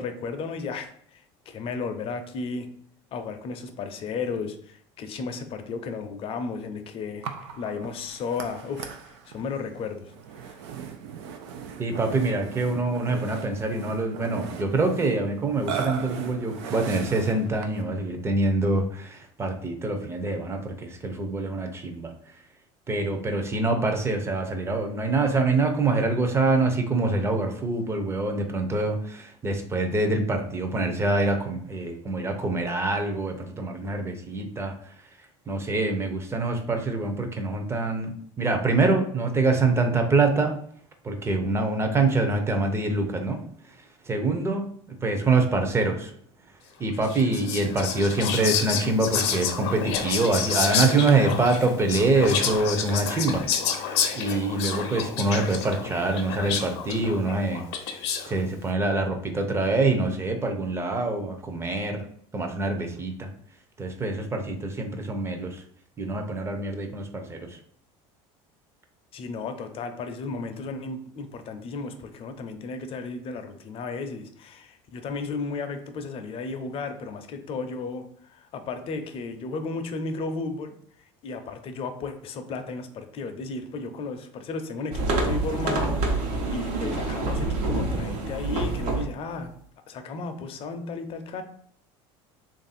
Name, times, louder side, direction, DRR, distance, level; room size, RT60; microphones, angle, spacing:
voice 1, 0.0-2.7 3.1-7.3 7.6-10.1 10.4-10.5 69.1-78.0 78.3-80.7 81.2-89.5 89.9-91.4, left 4 dB, 45° left, 7 dB, 0.6 m, -34 dB
Burping eructation, 7.2-17.9, right 7 dB, 85° right, 0.5 m, -38 dB
voice 2, 11.8-22.1 22.9-34.7 35.5-40.5 41.0-43.4 44.0-44.6 45.0-46.1 46.8-57.7 58.3-62.0 62.3-63.3 63.8-65.6 66.0-67.6, right 3 dB, 20° right, 5 dB, 0.6 m, -25 dB
Whispering, 47.0-58.3, left 7 dB, 85° left, 0.7 m, -29 dB
sound 1, 84.9-89.0, right 2 dB, 65° right, 1.0 m, -27 dB
3.3 x 2.6 x 4.1 m, 0.63 s
supercardioid pair, 115°, 14 cm